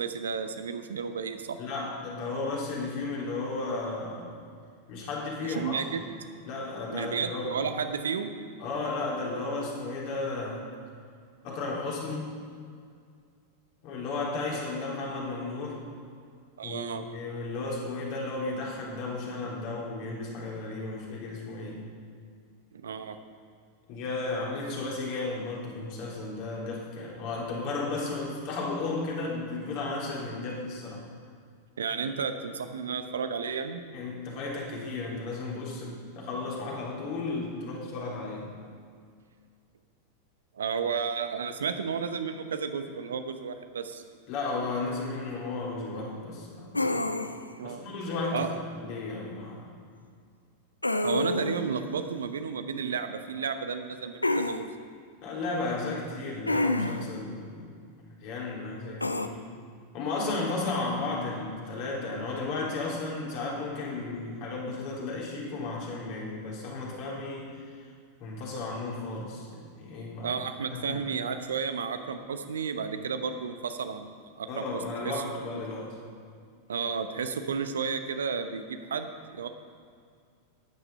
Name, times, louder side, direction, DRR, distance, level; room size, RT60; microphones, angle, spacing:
voice 1, 0.0-1.6 5.4-6.0 6.9-8.3 16.6-17.0 22.7-23.2 31.8-33.8 40.5-44.0 47.6-47.8 48.3-48.6 51.0-54.7 70.2-74.6 75.0-75.3 76.7-79.5, right 6 dB, 65° right, 8 dB, 0.9 m, -32 dB
voice 2, 1.6-4.3 4.9-6.1 6.5-7.5 8.6-10.6 11.4-12.3 13.8-15.8 16.6-21.8 23.9-31.0 33.9-38.5 44.3-47.1 47.6-48.5 48.8-49.7 55.2-57.7 58.1-59.4 59.9-67.5 68.2-70.4 70.7-71.0 74.5-76.0, left 3 dB, 45° left, -4 dB, 3.7 m, -34 dB
Content warning, 46.7-47.5 50.8-51.6 54.2-54.6 56.5-57.1 59.0-59.3, left 2 dB, 85° left, 0.6 m, -27 dB
13.5 x 9.8 x 5.5 m, 2.1 s
figure-of-eight pair, 90°, 0 cm